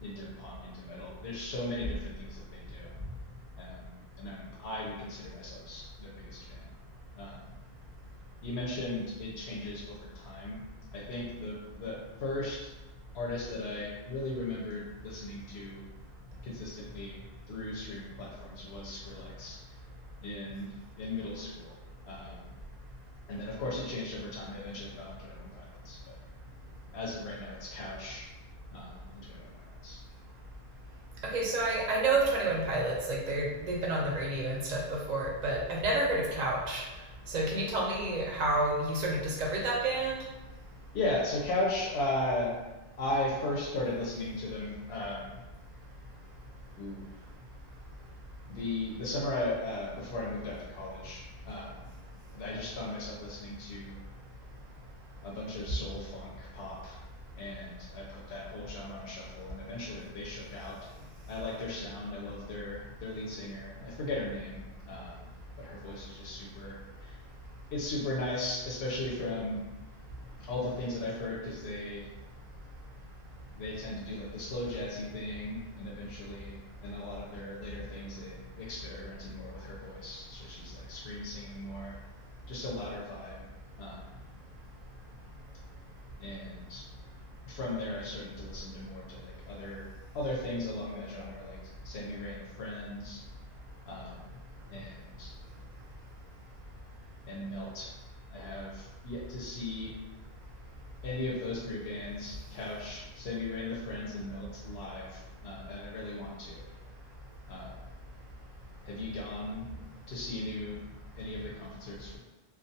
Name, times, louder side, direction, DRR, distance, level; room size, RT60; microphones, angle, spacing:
voice 1, 0.0-2.9 3.6-6.7 7.2-7.5 8.4-10.6 10.9-12.6 13.1-15.8 16.4-17.2 17.5-19.6 20.2-21.7 22.1-22.5 23.3-26.1 26.9-28.2 28.7-29.5 29.8-30.0 40.9-42.6 43.0-45.4 46.8-47.0 48.5-51.7 52.3-54.0 55.2-57.0 57.3-60.8 61.3-65.3 65.6-67.2 67.7-69.6 70.5-72.1 73.6-82.0 82.5-83.4 83.8-84.1 86.2-86.8 87.5-89.9 90.1-91.6 91.8-93.2 93.9-94.4 94.7-95.3 97.3-97.9 98.3-99.9 101.0-106.6 107.5-107.7 108.8-109.7 110.1-110.8 111.2-112.2, left 2 dB, 85° left, -4 dB, 0.9 m, -37 dB
voice 2, 31.3-36.8 37.3-40.2, right 2 dB, 50° right, -2 dB, 0.6 m, -30 dB
2.3 x 2.2 x 2.7 m, 1.1 s
omnidirectional pair, 1.0 m